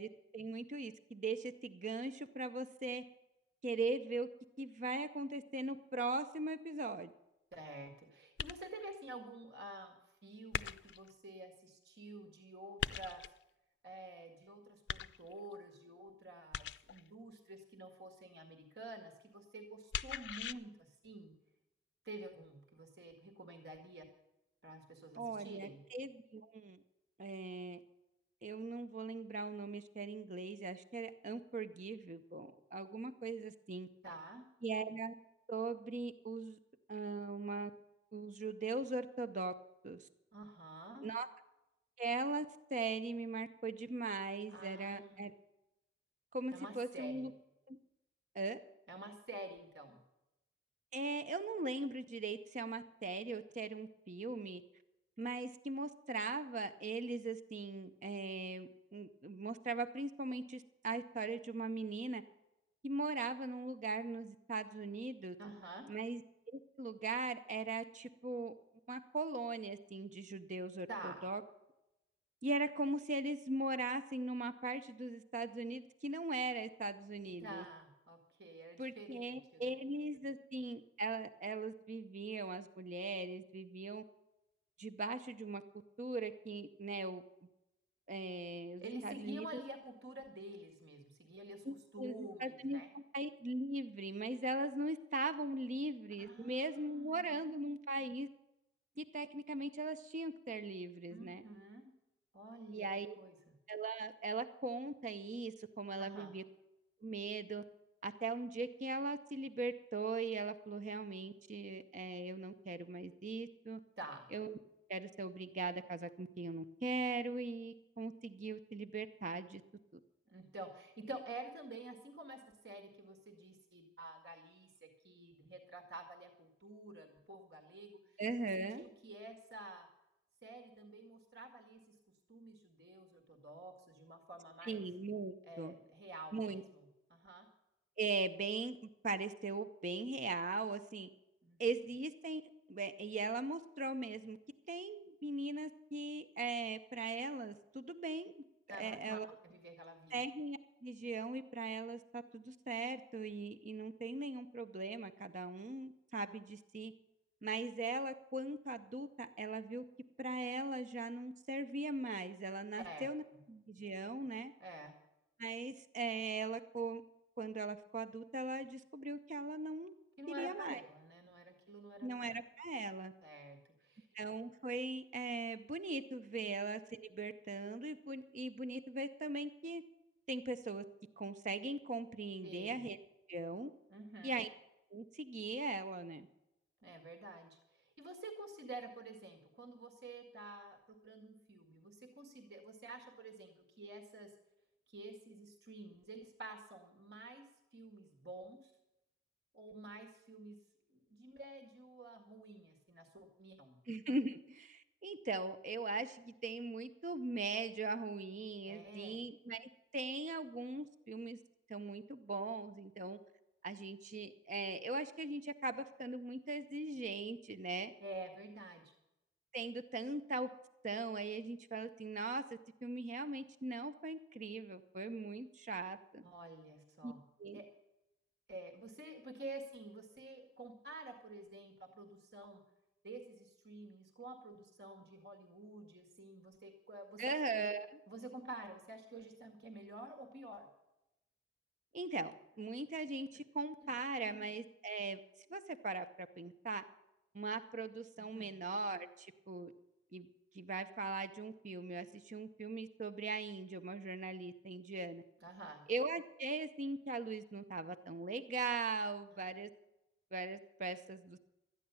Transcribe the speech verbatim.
Tem muito isso, que deixa esse gancho pra você querer ver o que que vai acontecer no próximo episódio. Certo. E você teve, assim, algum, ah, filme que você assistiu de outras, eh, de outras produtoras, de outras indústrias que não fossem americanas, que você gostou muito, assim? Teve algum que você recomendaria para as pessoas Olha, assistirem? teve um, eh, eu não vou lembrar o nome, acho que era em inglês, acho que era Unforgivable, alguma coisa assim, Tá. que era sobre os, hã, uma os judeus ortodoxos. Aham. Nossa, aquela série me marcou demais, era Ah. é como É se uma fosse um série. hã? É uma série, então? É, eu não lembro direito se é uma série ou se era um filme, mas que mostrava eles, assim, eh, m mostrava principalmente a história de uma menina que morava num lugar nos Estados Unidos, Aham. mas esse lugar era tipo uma colônia, assim, de judeus Tá. ortodoxos, e era como se eles morassem numa parte dos Estados Unidos que não era Estados Unidos. Tá, ok, era Porque diferente, assim. eles, assim, ela elas viviam as mulheres viviam debaixo de uma cultura que, né, o eh, os Eles Estados seguiam Unidos ali a cultura deles mesmo, seguiam ali os Os Estados costumes, Unidos é né? um país livre, mas elas não estavam livres mesmo Ah. morando num país que tecnicamente elas tinham que ser livres, né. Uhum. E Olha, que aí coisa. ela ela conta isso, como ela vivia Aham. com medo, até um dia que ela se libertou e ela falou: "Realmente, eh, eu não quero mais isso, Tá. eu não quero ser obrigada a casar com quem eu não quero", e conseguiu se libertar disso tudo. Então então era também, assim como essa série que você disse, a Galícia, que retratava ali a cultura do povo galego, você sentiu Aham. que essa série também mostrava ali esses costumes judeus ortodoxos de uma forma mais, Sim, muito, eh, real muito. mesmo? Aham. É, bem pareceu bem real, assim, Uhum. existem eh, e ela mostrou mesmo que tem meninas que, eh, pra elas tudo bem, É eh, elas normal viver aquela vida. seguem a religião e pra elas tá tudo certo e e não tem nenhum problema, cada um sabe de si, mas ela quanto adulta, ela viu que pra ela já não servia mais, ela nasceu na Certo. religião, né, É. mas, eh, ela co quando ela ficou adulta, ela descobriu que ela não Que não era queria pra mais. ela, né, não era aquilo não era Não pra era ela. pra ela. Certo. Então foi, eh, bonito ver ela se libertando e bo e bonito ver também que tem pessoas que conseguem compreender a Sim. religião e ainda Uhum. assim seguir ela, né. É verdade. E você considera, por exemplo, quando você tá procurando um filme, você consider você acha, por exemplo, que essas que esses streamings, eles passam mais filmes bons ou mais filmes de médio a ruim, assim, na sua opinião? Então, eu acho que tem muito médio a ruim, É? assim, mas tem alguns filmes que são muito bons, então a gente, eh, eu acho que a gente acaba ficando muito exigente, né. É, verdade. Tendo tanta opção, aí a gente fala assim: "Nossa, esse filme realmente não foi incrível, foi muito chato". Olha só. É é, você porque, assim, você compara, por exemplo, a produção desses streamings com a produção de Hollywood, assim, você qua você acha que hoje Aham. você compara, você acha que hoje sabe que é melhor ou pior? Então, muita gente compara, mas, eh, se você parar pra pensar, uma produção Uhum. menor, tipo, que que vai falar de um filme, eu assisti um filme sobre a Índia, uma jornalista indiana. Aham. Eu achei, assim, que a luz não estava tão legal, várias várias peças dos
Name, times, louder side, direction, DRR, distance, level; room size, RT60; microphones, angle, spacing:
voice 1, 0.0-3.0 3.6-4.3 4.6-7.1 25.2-26.8 27.2-27.8 28.4-33.9 34.6-35.1 35.5-36.6 36.9-37.7 38.1-39.5 39.8-40.1 41.0-41.3 42.0-42.5 42.7-45.3 46.3-47.3 47.7-47.8 48.3-48.6 50.9-54.6 55.2-62.2 62.8-65.4 65.9-66.2 66.5-68.5 68.9-71.4 72.4-77.6 78.8-84.0 84.8-85.6 86.0-87.2 88.1-89.6 91.7-98.3 99.0-101.4 102.7-103.2 103.7-106.4 107.0-107.6 108.0-113.8 114.3-114.6 114.9-119.6 128.2-128.9 134.7-135.7 136.3-136.6 138.0-141.1 141.6-142.4 142.7-144.4 144.7-148.3 148.7-149.3 150.1-156.9 157.4-159.8 160.2-163.2 163.5-164.5 165.4-167.0 167.4-169.9 170.3-170.8 172.0-173.1 174.1-179.8 180.3-180.8 181.2-183.0 183.3-183.7 184.2-184.5 184.9-186.3 203.9-211.4 211.7-213.2 213.6-217.9 219.5-220.5 220.8-222.5 222.8-226.2 227.0-227.1 227.4-227.6 237.2-237.9 241.9-245.2 245.5-246.8 247.3-249.7 250.1-250.3 250.5-255.2 255.9-259.7 260.3-261.5, right 3 dB, 45° right, 10 dB, 0.7 m, -40 dB
voice 2, 7.5-9.9 10.2-13.3 13.8-21.3 22.0-24.1 24.6-25.8 34.0-34.4 40.3-41.1 44.5-45.3 46.5-47.3 48.9-50.0 65.4-65.9 70.9-71.3 77.4-79.6 88.8-91.6 91.9-92.9 96.2-97.3 101.1-101.9 102.3-102.9 103.2-103.5 106.0-106.3 114.0-114.3 120.3-128.2 128.6-129.9 130.4-131.9 132.3-134.8 135.5-137.5 141.4-141.6 148.7-150.2 162.8-163.1 164.6-165.0 170.2-172.1 173.2-174.1 176.4-176.5 182.4-182.8 183.9-184.4 186.8-194.3 194.9-197.5 197.7-198.7 199.5-200.6 200.9-203.8 208.7-209.2 218.0-218.9 226.2-227.2 227.5-227.7 228.5-232.6 233.0-237.2 237.6-237.7 238.1-240.7 243.8-244.0 244.2-244.4 248.2-248.6 255.4-255.8 259.3-259.5, right 2 dB, 70° right, 5 dB, 2.0 m, -50 dB
sound 1, 8.4-8.9 10.5-11.1 12.8-13.4 14.9-15.5 16.5-17.1 19.9-20.5, left 8 dB, 85° left, 0.4 m, -41 dB
13.5 x 9.9 x 6.9 m, 0.88 s
head